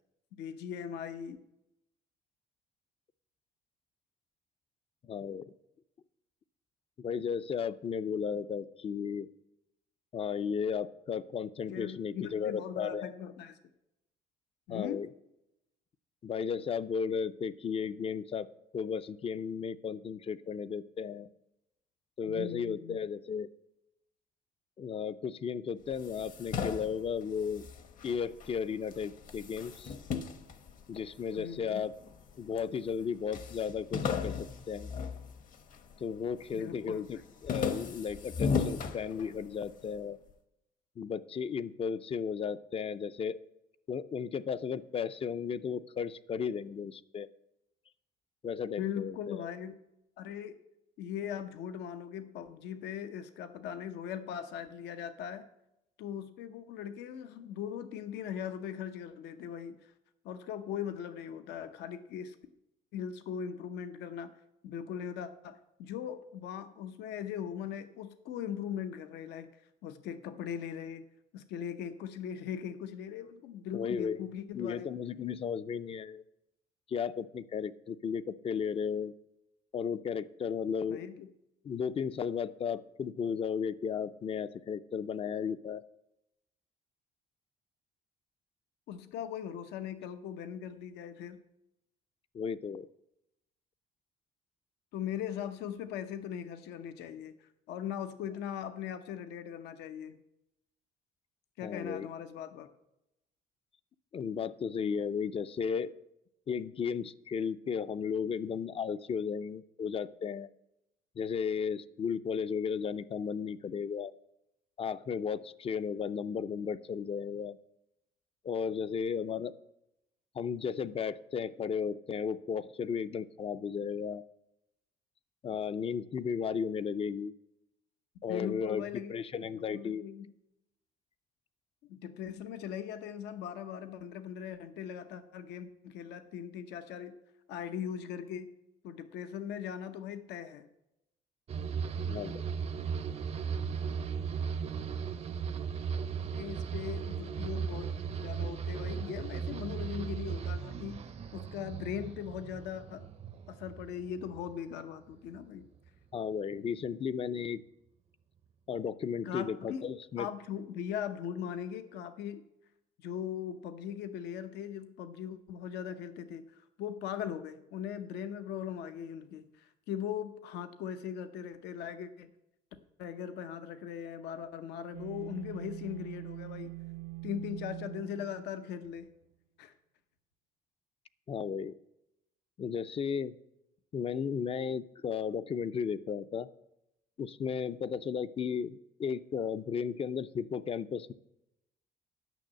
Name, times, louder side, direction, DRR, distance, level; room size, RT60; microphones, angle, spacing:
voice 1, 0.4-1.4 11.7-13.6 14.7-15.0 22.2-23.0 31.4-31.9 36.5-37.1 48.8-49.8 50.2-50.6 51.0-55.5 56.0-59.9 60.2-62.4 62.9-64.3 64.6-69.5 69.8-71.0 71.3-74.9 80.9-81.3 88.9-91.4 94.9-100.2 101.6-102.7 128.3-129.1 129.6-130.3 131.9-137.2 137.5-138.5 138.8-140.6 146.3-147.9 148.1-151.0 151.3-153.1 153.5-155.7 159.2-159.9 160.2-162.4 163.0-172.3 173.0-176.7 177.2-179.1 179.6-179.7, left 9 dB, 85° left, 10 dB, 0.8 m, -40 dB
voice 2, 5.0-5.5 7.0-9.3 10.1-13.1 14.7-15.1 16.2-18.5 18.7-21.3 22.2-23.5 24.8-27.7 28.0-29.9 30.9-31.9 32.4-34.9 36.0-40.2 41.0-43.4 43.9-47.3 48.4-49.5 73.7-74.2 74.5-76.2 76.9-79.1 79.7-81.0 81.6-85.8 92.3-92.9 101.6-102.1 104.1-105.9 106.5-110.5 111.2-114.1 114.8-117.6 118.4-119.5 120.3-124.2 125.4-127.4 128.2-128.8 129.1-130.0 142.1-142.4 156.1-157.6 158.7-160.3 181.3-181.7 182.6-183.4 183.9-186.5 187.2-191.1, left 6 dB, 35° left, 14 dB, 0.4 m, -34 dB
sound 1, 25.9-28.6 28.9-31.4 32.0-32.7 33.0-33.1 33.3-35.9 36.3-36.7 37.1-39.7, left 6 dB, 55° left, 1.0 m, -36 dB
sound 2, 141.5-154.8 155.1-155.8, right 6 dB, 40° right, 0.6 m, -37 dB
sound 3, 174.9-179.2, right 23 dB, 75° right, 0.7 m, -44 dB
9.2 x 6.1 x 7.5 m, 0.84 s
cardioid pair, 110°, 17 cm